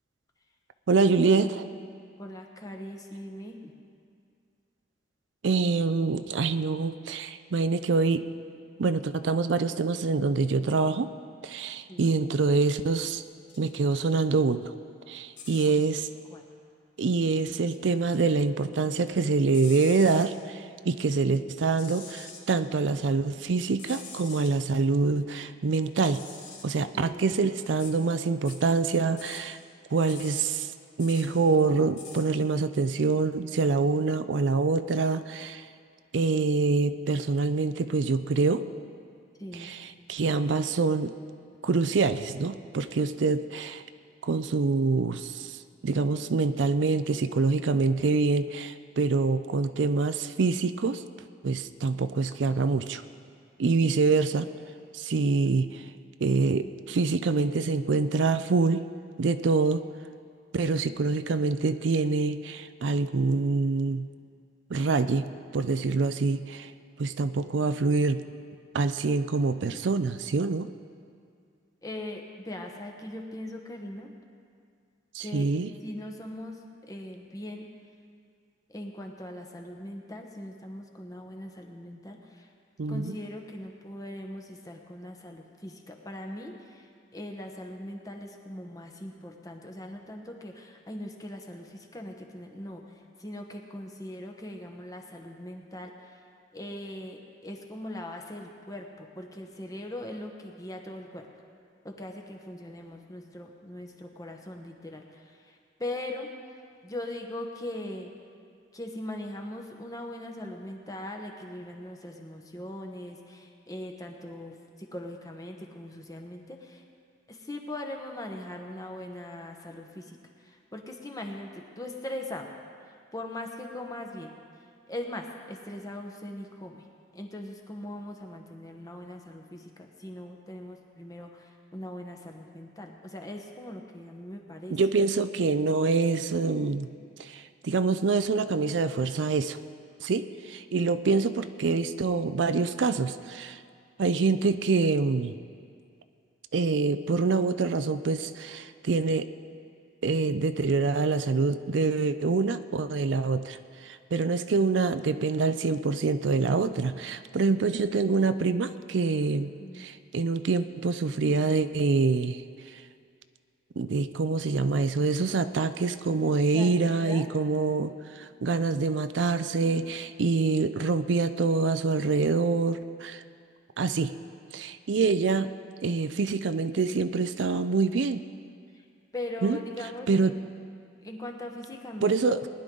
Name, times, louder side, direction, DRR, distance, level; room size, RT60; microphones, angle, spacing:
voice 1, 0.9-1.7 5.4-8.3 8.8-11.1 11.4-13.2 13.6-14.7 15.1-16.1 17.0-26.2 26.6-29.6 29.9-30.7 31.0-35.7 36.1-38.6 39.5-41.1 41.6-43.8 44.2-51.0 51.4-53.0 53.6-54.5 54.9-55.8 56.2-58.8 59.2-59.8 60.5-64.1 64.7-66.7 67.0-68.2 68.7-70.7 75.1-75.7 82.8-83.2 134.7-136.9 137.2-139.6 140.0-143.6 144.0-145.3 146.5-149.3 150.0-159.5 159.8-162.4 162.7-162.8 163.8-173.2 173.8-174.1 174.5-175.5 175.8-178.2 179.4-179.6 180.1-180.4 182.0-182.5, right 4 dB, 80° right, 11 dB, 0.5 m, -26 dB
voice 2, 2.2-3.7 11.9-12.2 15.7-15.9 16.3-16.4 26.9-27.2 39.4-39.7 71.8-74.1 75.2-75.5 75.8-77.7 78.7-82.5 82.9-96.1 96.5-101.3 101.8-106.3 106.8-108.1 108.7-116.8 117.3-122.5 123.1-124.3 124.9-126.8 127.1-134.8 159.6-159.9 166.5-167.3 169.6-169.8 175.0-175.2 178.7-178.8 179.1-180.4 181.0-182.1, left 1 dB, 20° left, 2 dB, 1.0 m, -40 dB
sound 1, 13.5-14.1 14.5-16.1 17.4-18.3 18.6-20.3 21.6-22.5 23.0-24.6 25.8-32.4, left 5 dB, 75° left, 2.8 m, -47 dB
19.5 x 11.0 x 3.8 m, 2.3 s
head